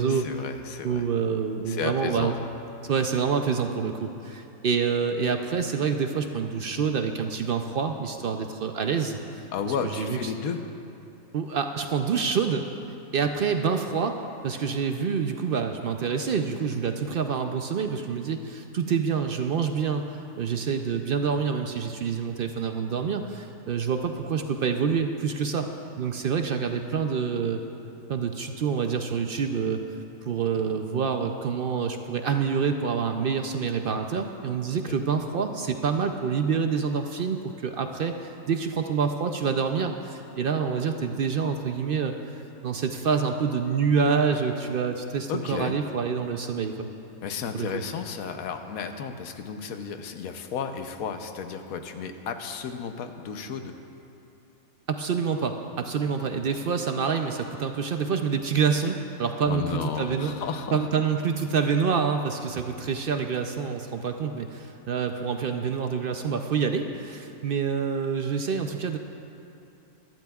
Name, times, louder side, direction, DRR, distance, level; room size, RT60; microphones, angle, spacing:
voice 1, 0.0-1.1 1.7-2.4 9.5-10.6 45.3-45.7 47.2-53.7 59.5-60.9, left 6 dB, 75° left, 7 dB, 1.2 m, -33 dB
voice 2, 0.8-2.3 2.9-10.3 11.3-12.7 13.1-25.7 26.0-27.6 28.1-29.8 30.2-46.9 47.5-47.8 54.9-60.3 60.7-69.0, right 6 dB, 70° right, 6 dB, 0.5 m, -27 dB
22.0 x 12.0 x 2.3 m, 2.8 s
omnidirectional pair, 1.5 m